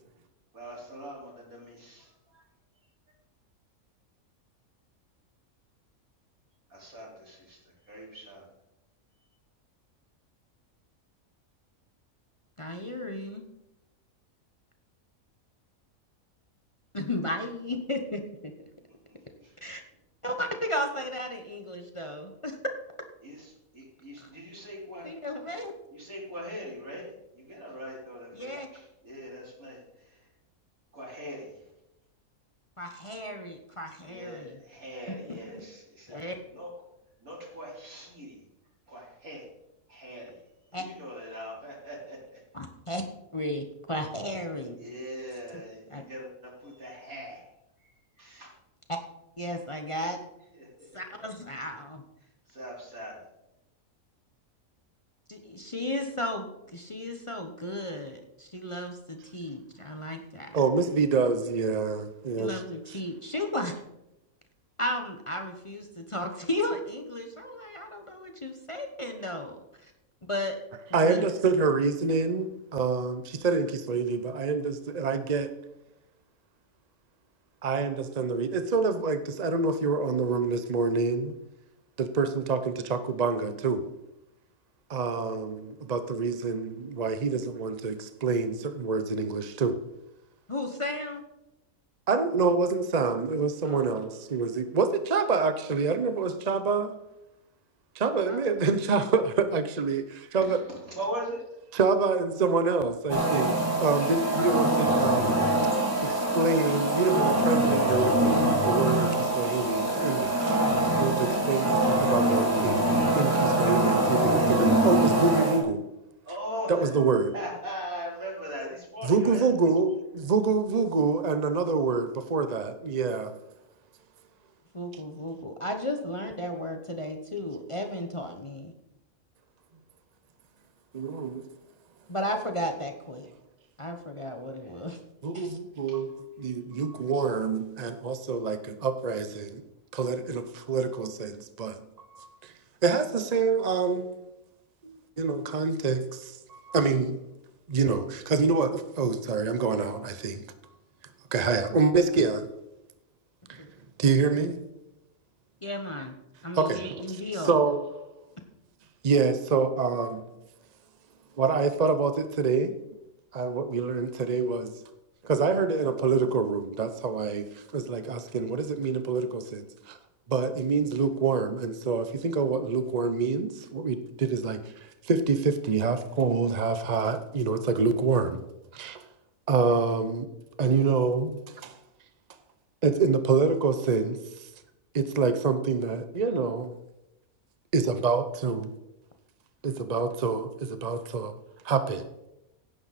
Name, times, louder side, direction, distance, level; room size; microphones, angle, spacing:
voice 1, 0.5-2.4 6.7-7.6 7.9-8.4 19.0-19.5 23.2-25.1 25.9-30.2 30.9-31.5 34.0-36.2 36.5-36.7 37.2-38.4 38.9-39.5 39.9-40.3 40.7-42.4 44.8-47.4 47.8-47.9 48.2-48.5 50.6-51.0 52.5-53.2 100.5-100.6 100.8-101.4 116.2-117.0 117.3-119.5, equal, 80° right, 4.8 m, -40 dB
voice 2, 12.6-13.4 16.9-18.5 19.6-19.8 20.2-22.6 24.2-24.3 25.0-25.7 28.3-28.7 32.8-34.6 35.1-35.4 36.1-36.4 40.7-40.9 42.5-43.0 43.3-44.8 45.9-46.0 49.4-50.2 50.9-52.0 55.3-60.6 62.4-63.7 64.8-69.9 70.3-70.6 71.0-71.3 90.5-91.2 93.6-93.9 98.3-98.4 124.7-128.7 132.1-133.3 133.8-135.0 135.3-135.6 153.6-153.7 155.6-156.1 156.4-157.6, left 1 dB, 25° left, 1.0 m, -34 dB
voice 3, 60.5-62.6 70.9-75.5 77.6-81.3 82.0-83.8 84.9-89.8 92.1-97.0 97.9-100.6 101.7-105.4 106.0-112.9 113.1-115.9 116.7-117.3 119.0-123.4 130.9-131.5 135.2-139.6 139.9-141.8 142.1-142.5 142.8-144.2 144.8-147.2 147.7-150.4 151.3-152.5 153.5-153.6 154.0-154.6 156.5-158.1 159.0-160.2 161.4-162.7 163.3-164.7 165.2-170.0 170.3-174.6 175.0-178.4 178.7-179.1 179.5-180.3 180.6-181.8 182.8-184.5 184.9-186.7 187.7-188.7 189.6-191.3 191.6-192.0, right 4 dB, 35° right, 0.7 m, -26 dB
sound 1, 103.1-115.6, right 1 dB, 15° right, 3.9 m, -24 dB
17.0 x 10.0 x 4.2 m
omnidirectional pair, 1.5 m